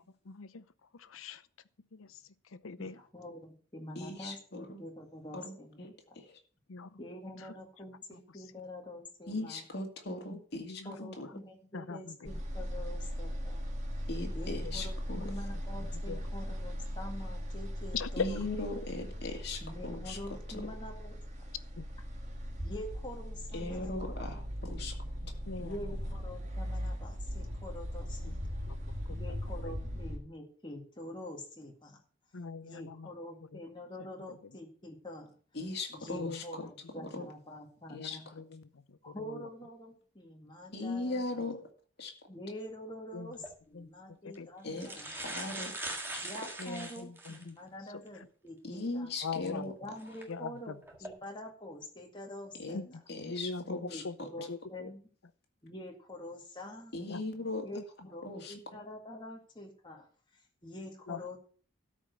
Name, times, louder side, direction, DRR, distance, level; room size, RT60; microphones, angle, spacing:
voice 1, 0.0-1.5 1.9-3.0 6.7-7.0 7.4-7.6 8.1-8.5 10.3-11.3 11.7-12.4 14.5-15.3 15.8-16.3 17.9-18.3 21.8-21.9 25.5-26.2 28.2-28.8 29.1-30.0 32.3-33.1 33.4-33.6 34.0-34.6 36.1-36.7 37.9-39.5 43.1-43.3 43.7-44.5 46.6-47.6 47.9-48.3 49.2-49.7 50.3-50.8 52.7-52.9 53.2-54.2 54.5-54.9 57.1-57.2 61.1-61.4, left 5 dB, 85° left, 15 dB, 0.7 m, -43 dB
voice 2, 2.8-6.2 7.0-9.6 10.9-13.6 14.3-18.2 19.6-21.1 22.6-23.9 25.6-28.4 29.1-32.0 32.6-35.3 35.9-38.3 39.0-41.2 42.3-43.4 43.7-45.1 46.2-49.1 49.8-50.7 51.0-52.8 53.8-55.0 55.6-56.9 57.6-60.1 60.6-61.4, left 1 dB, 20° left, 1 dB, 1.9 m, -46 dB
voice 3, 4.0-4.8 5.3-6.4 9.3-10.8 11.2-11.3 14.1-15.4 18.2-20.7 23.5-25.0 35.5-36.7 36.9-37.3 37.9-38.4 40.7-41.6 42.0-42.1 44.6-45.8 48.6-49.7 52.6-52.8 53.1-54.3 56.9-57.7 58.2-58.8, left 2 dB, 50° left, 2 dB, 2.2 m, -39 dB
sound 1, 12.3-30.2, equal, 35° right, 2.0 m, -39 dB
sound 2, 43.3-43.5 44.3-44.4 44.7-47.5 48.1-48.2 50.0-50.2 50.8-51.1, right 2 dB, 10° right, 1.7 m, -41 dB
13.0 x 5.1 x 6.6 m, 0.43 s
head